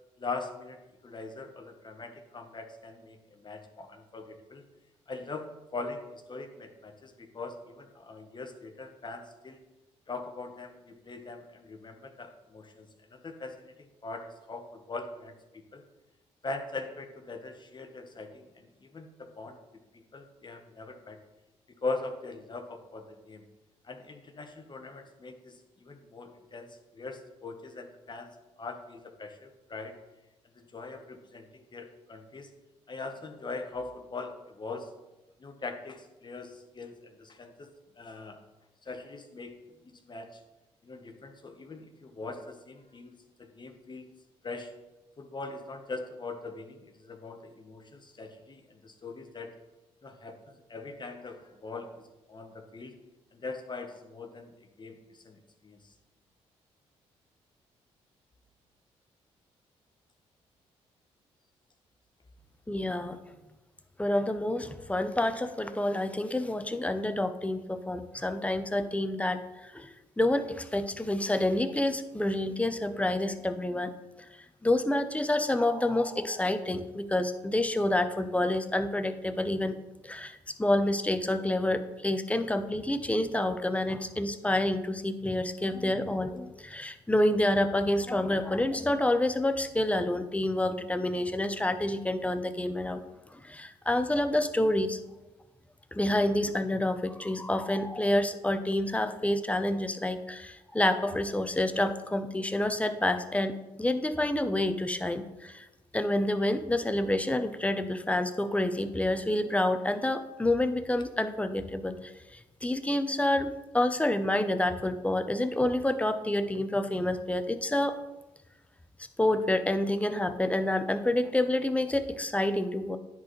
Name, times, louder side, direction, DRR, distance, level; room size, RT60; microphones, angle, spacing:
voice 1, 0.2-4.6 5.1-9.6 10.1-13.7 14.0-15.3 15.7-15.8 16.4-19.6 20.1-21.2 21.8-23.4 23.8-30.0 30.6-32.5 32.9-34.9 35.4-37.7 38.0-38.4 38.8-39.5 40.1-40.4 40.8-43.1 43.4-44.1 44.4-44.7 45.2-49.5 50.0-52.9 53.3-54.5 54.8-55.9, left 3 dB, 40° left, 5 dB, 1.1 m, -41 dB
voice 2, 62.7-63.2 64.0-73.9 74.6-79.8 80.0-93.0 93.3-95.0 95.9-105.7 105.9-118.0 119.2-123.0, left 1 dB, 10° left, 9 dB, 0.7 m, -28 dB
10.0 x 4.1 x 3.2 m, 1.0 s
supercardioid pair, 55°, 12 cm